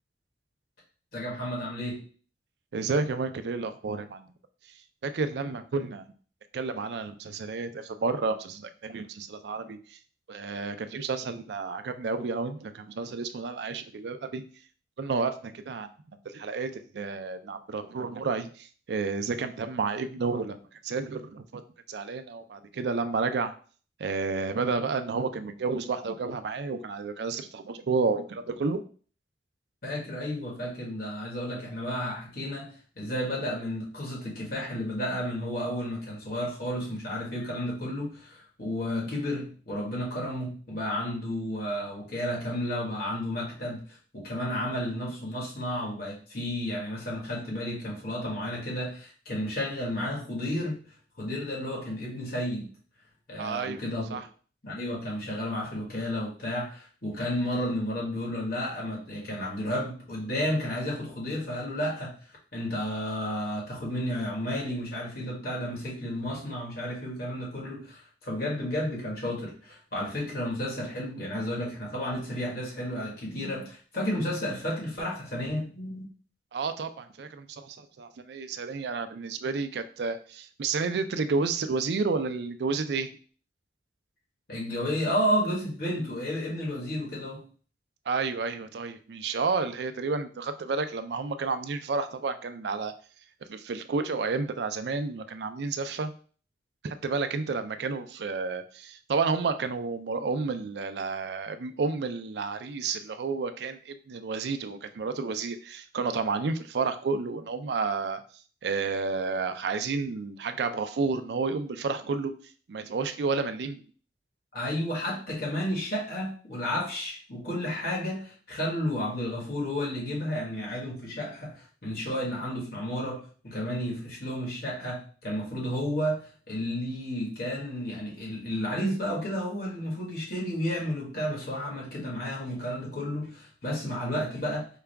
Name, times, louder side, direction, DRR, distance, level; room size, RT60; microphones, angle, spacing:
voice 1, 1.1-2.0 29.8-43.8 44.1-50.8 51.2-52.7 53.3-54.2 54.6-62.1 62.5-76.1 84.5-87.4 114.5-134.7, equal, 60° left, -3 dB, 1.6 m, -32 dB
voice 2, 2.7-4.3 5.0-6.0 6.5-10.0 10.3-14.4 15.0-15.9 16.3-20.6 20.8-21.6 21.9-23.5 24.0-28.8 53.4-53.8 54.1-54.3 76.5-83.1 88.1-92.9 93.5-96.1 96.8-108.2 108.6-112.3 112.7-113.8, right 4 dB, 65° right, 10 dB, 0.4 m, -31 dB
4.7 x 2.3 x 3.4 m, 0.41 s
head